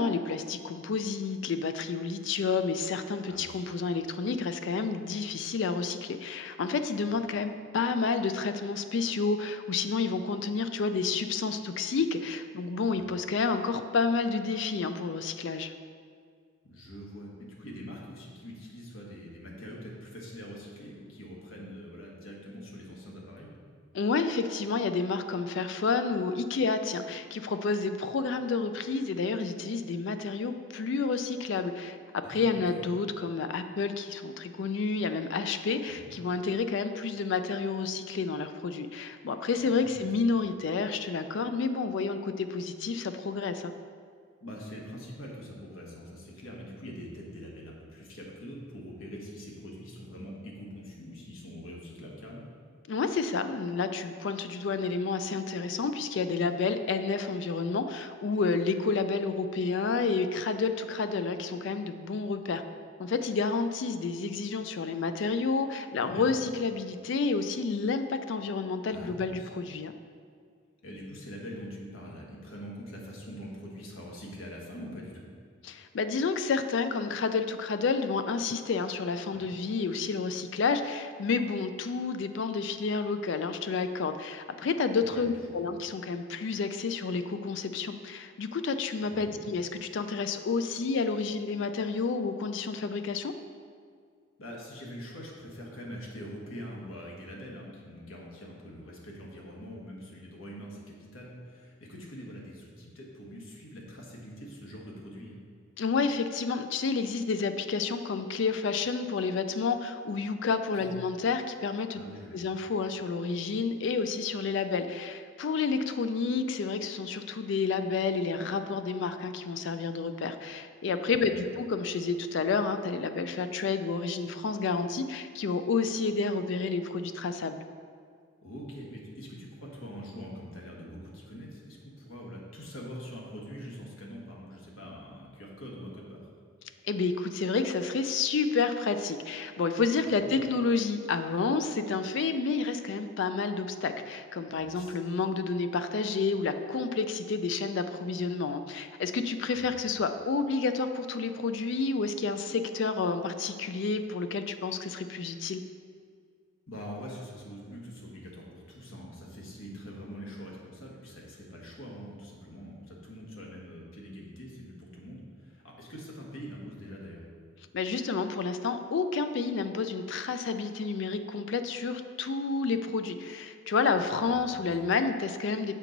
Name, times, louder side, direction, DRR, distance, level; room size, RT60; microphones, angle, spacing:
voice 1, 0.0-15.7 23.9-32.0 32.3-43.7 52.9-62.6 63.0-69.9 75.6-93.3 105.8-112.0 112.3-127.6 136.8-155.6 167.7-175.7, left 4 dB, 60° left, 9 dB, 0.3 m, -30 dB
voice 2, 3.3-3.6 7.0-7.1 12.9-13.1 16.6-23.5 32.2-32.8 35.9-36.1 39.5-40.1 44.4-52.4 66.0-66.4 68.9-69.5 70.8-75.3 79.3-79.4 85.1-85.3 89.1-89.3 94.4-105.4 110.7-110.9 111.9-112.4 121.2-121.3 128.4-136.3 140.1-140.4 144.5-145.0 149.5-149.7 156.7-167.2 174.2-174.8, equal, 80° left, -2 dB, 1.3 m, -44 dB
7.1 x 4.5 x 3.9 m, 2.1 s
head